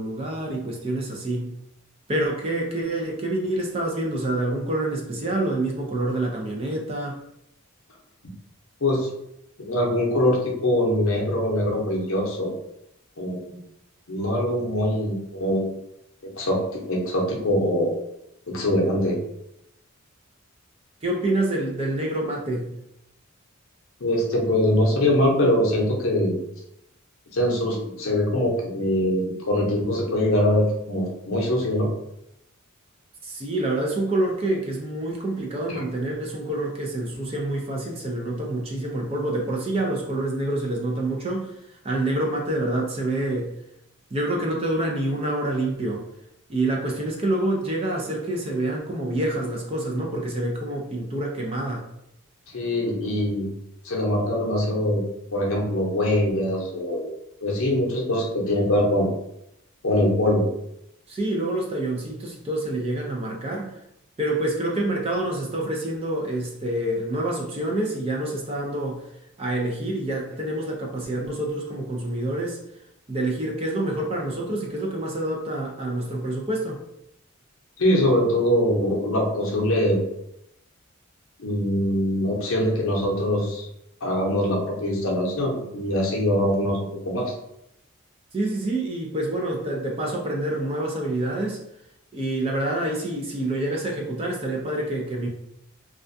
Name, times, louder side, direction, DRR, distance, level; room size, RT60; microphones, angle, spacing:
voice 1, 0.0-1.5 2.1-7.2 21.0-22.8 33.2-41.5 41.8-43.6 44.1-46.0 46.5-51.9 61.1-63.7 64.2-69.0 69.4-72.6 73.1-76.8 88.3-91.6 92.1-95.3, right 1 dB, 25° right, -1 dB, 0.4 m, -27 dB
voice 2, 9.6-10.4 10.6-12.5 13.2-13.6 14.1-15.7 16.4-17.9 18.5-19.2 24.0-26.4 27.3-31.9 35.7-35.8 52.5-53.5 53.8-55.0 55.3-57.1 57.4-59.1 59.8-60.5 77.8-80.0 81.4-83.7 84.0-87.3, left 1 dB, 75° left, -1 dB, 0.7 m, -23 dB
2.4 x 2.2 x 2.6 m, 0.80 s
head